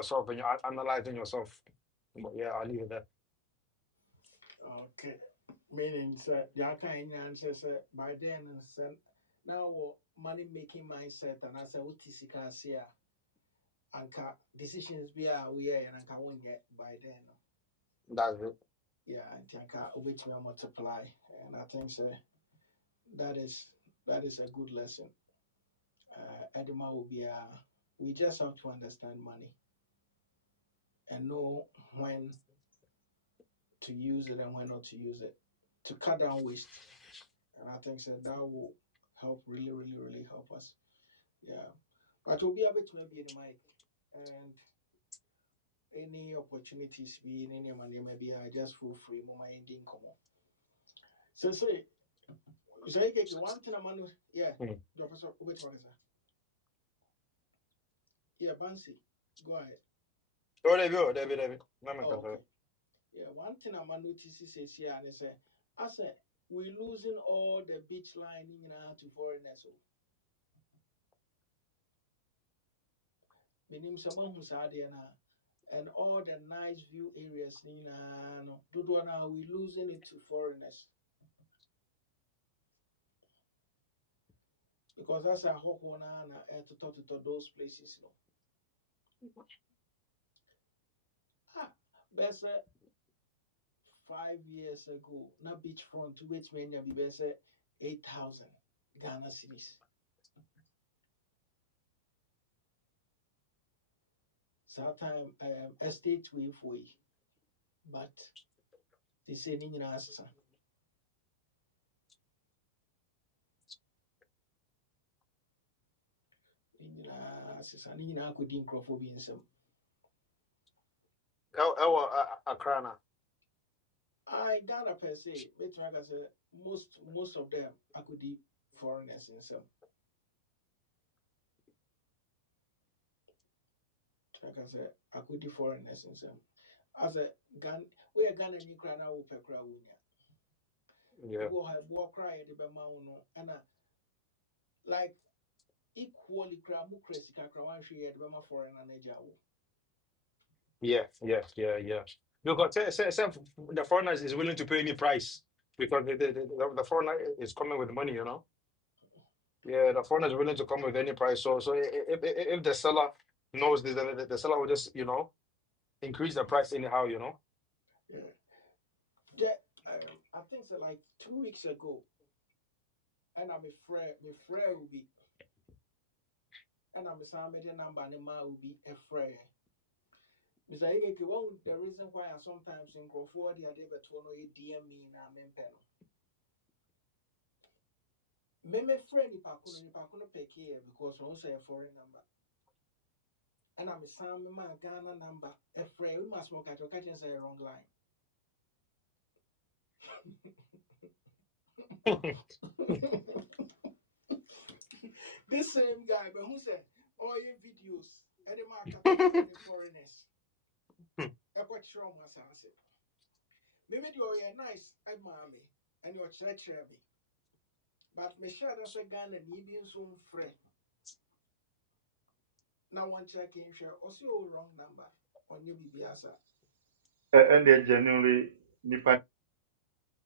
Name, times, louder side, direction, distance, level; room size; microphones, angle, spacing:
voice 1, 0.0-1.5 2.2-3.0 18.1-18.5 37.1-37.2 54.6-54.7 60.6-62.4 121.5-123.0 141.2-141.5 150.8-152.0 152.4-155.4 155.8-158.4 159.6-163.1 163.5-165.3 166.0-167.3 176.5-176.6 202.1-202.3 202.9-203.0 209.0-209.7 211.2-211.3, left 4 dB, 15° left, 0.6 m, -31 dB
voice 2, 4.4-5.3 5.7-9.0 9.4-12.9 13.9-17.3 19.1-22.2 23.1-23.7 24.1-25.1 26.1-27.6 28.0-29.5 31.1-32.3 33.8-35.3 35.8-36.8 37.5-38.7 39.2-40.7 41.4-41.8 42.3-43.5 44.1-44.5 45.9-50.1 51.4-51.8 52.3-52.4 52.7-54.6 54.9-55.9 58.4-58.9 59.4-59.8 62.0-62.4 63.1-65.3 65.8-66.1 66.5-69.7 73.7-75.1 75.7-80.8 85.0-88.1 91.5-92.6 94.1-97.3 97.8-98.5 98.9-99.8 104.7-106.9 107.8-108.3 109.3-110.3 116.8-119.4 124.3-128.4 128.7-129.6 134.4-139.9 141.4-143.6 144.8-145.1 146.0-149.3 159.1-159.2 168.1-168.7 169.3-169.6 169.8-172.0 173.3-175.0 176.9-179.5 180.7-185.8 188.6-191.9 193.8-197.8 200.0-200.3 201.8-201.9 202.6-203.9 204.3-206.8 207.2-208.2 208.5-210.2 211.5-212.7 213.9-215.7 216.0-217.0 218.1-220.5 222.9-225.1 225.5-226.4, left 2 dB, 80° left, 0.8 m, -39 dB
voice 3, 227.3-228.5 228.8-229.2, right 7 dB, 65° right, 0.6 m, -22 dB
2.8 x 2.1 x 2.2 m
figure-of-eight pair, 90°, 0 cm